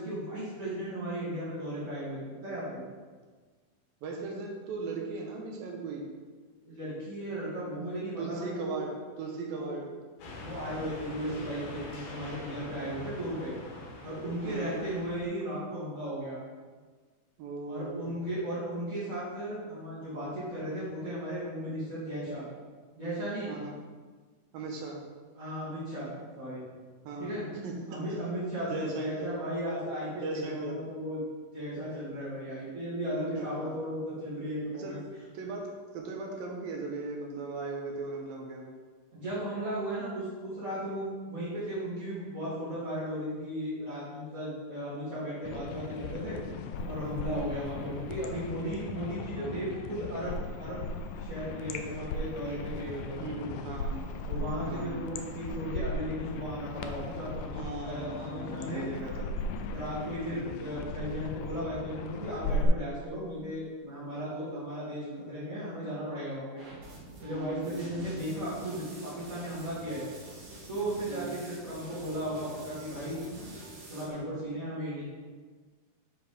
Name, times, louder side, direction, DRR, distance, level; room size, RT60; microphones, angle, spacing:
voice 1, 0.0-2.8 6.6-8.8 9.5-9.7 10.4-13.5 14.0-16.4 17.7-22.4 23.0-23.5 25.3-26.1 26.4-26.6 27.2-27.4 27.9-31.2 31.5-35.0 39.1-46.4 46.8-50.8 51.1-53.6 54.3-58.8 59.7-66.6 67.2-70.0 70.7-73.2 73.9-75.0, equal, 25° right, -13 dB, 2.2 m, -36 dB
voice 2, 4.0-6.1 8.2-9.9 14.4-14.8 17.4-18.0 23.5-23.7 24.5-25.0 27.0-27.3 27.6-28.2 28.7-29.3 30.2-30.9 33.3-33.7 34.7-34.9 35.3-35.6 35.9-38.7 47.3-47.5 49.3-49.6 53.2-54.0 54.7-55.0 57.5-59.3 60.3-60.7 65.0-65.2 67.3-67.9 71.1-71.4, right 3 dB, 80° right, 1 dB, 2.8 m, -38 dB
sound 1, 10.2-15.3, left 2 dB, 65° left, 2.7 m, -44 dB
sound 2, 45.4-62.7, left 3 dB, 85° left, 1.8 m, -37 dB
Ina Dashcraft Stylee, 66.6-74.1, right 2 dB, 65° right, 3.5 m, -47 dB
7.5 x 4.9 x 5.0 m, 1.4 s
omnidirectional pair, 4.1 m